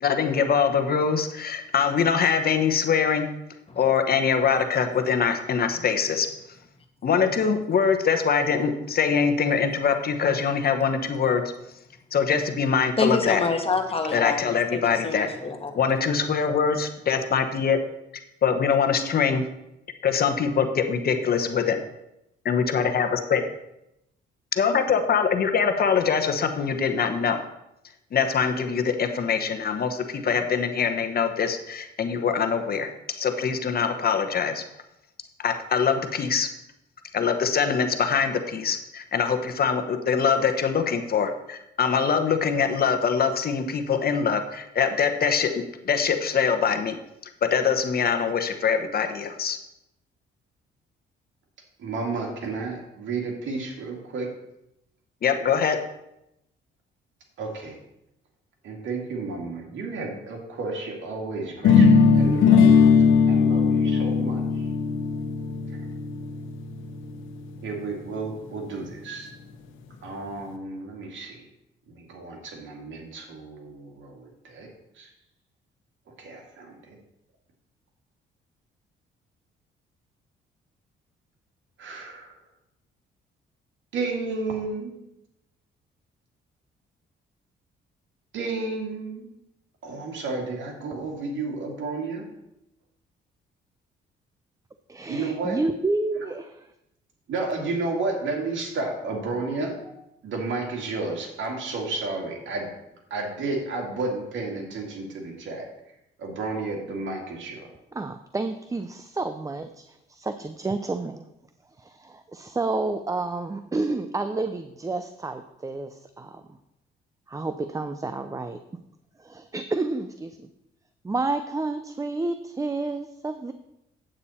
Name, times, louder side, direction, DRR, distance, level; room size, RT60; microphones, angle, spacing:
voice 1, 0.0-3.3 3.8-6.3 7.0-11.4 12.1-13.4 14.1-15.3 15.7-17.8 18.4-19.4 20.0-21.8 22.4-23.4 24.6-27.4 28.1-32.9 33.2-34.6 35.4-36.5 37.1-47.0 47.4-49.6 55.2-55.8, left 6 dB, 50° left, 7 dB, 1.1 m, -23 dB
voice 2, 13.0-15.8, left 3 dB, 30° left, 4 dB, 1.5 m, -27 dB
voice 3, 51.8-54.3 57.4-57.8 58.6-63.0 63.3-64.7 65.7-65.9 67.6-69.3 70.0-71.4 71.9-74.7 75.0-75.1 76.2-77.0 81.8-82.3 83.9-85.0 88.3-89.3 89.8-92.3 95.1-95.6 97.3-99.9 100.2-102.7 103.1-105.7 106.2-107.7, right 3 dB, 70° right, 1 dB, 2.3 m, -32 dB
sound 1, 61.6-67.6, left 5 dB, 85° left, 1.1 m, -19 dB
voice 4, 94.9-96.7 107.9-111.3 111.8-116.4 117.3-118.6 119.2-120.5 121.0-123.5, right 3 dB, 15° right, 10 dB, 0.5 m, -30 dB
8.9 x 8.3 x 4.3 m, 0.85 s
cardioid pair, 90°, 20 cm